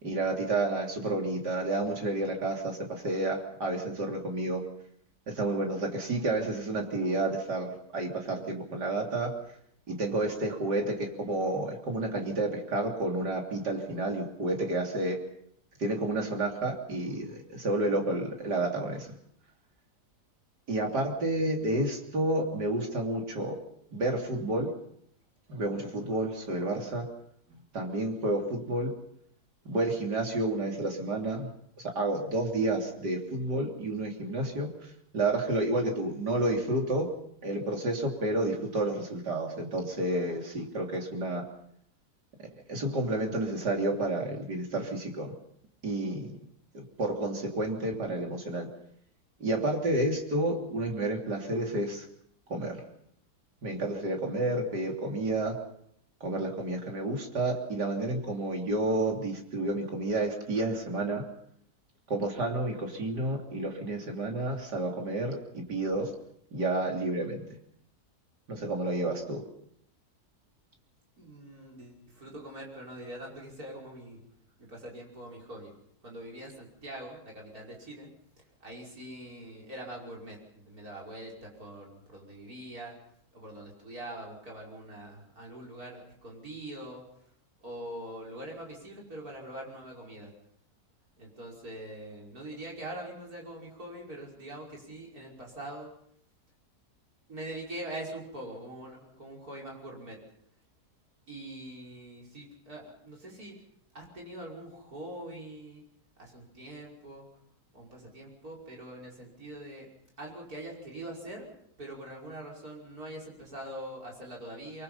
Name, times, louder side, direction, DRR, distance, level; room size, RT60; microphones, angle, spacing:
voice 1, 0.0-4.6 5.3-9.3 9.9-15.2 15.8-19.1 20.7-23.6 23.9-24.7 25.5-27.1 27.5-28.9 29.7-31.5 31.8-34.7 35.1-37.1 37.4-41.4 42.7-45.3 45.8-46.3 46.7-48.7 49.4-52.1 52.5-52.8 53.6-55.6 56.2-61.2 62.1-66.1 66.5-67.4 68.5-69.4, right 2 dB, 80° right, 2 dB, 4.0 m, -30 dB
voice 2, 71.2-74.2 74.6-75.7 76.0-78.1 78.4-82.9 83.3-87.1 87.6-90.3 91.2-95.9 97.3-100.2 101.3-103.6 103.9-105.8 106.2-107.3 107.7-109.9 110.2-111.5 111.8-114.8, right 1 dB, 60° right, -2 dB, 6.2 m, -43 dB
25.0 x 23.0 x 5.7 m, 0.69 s
omnidirectional pair, 1.8 m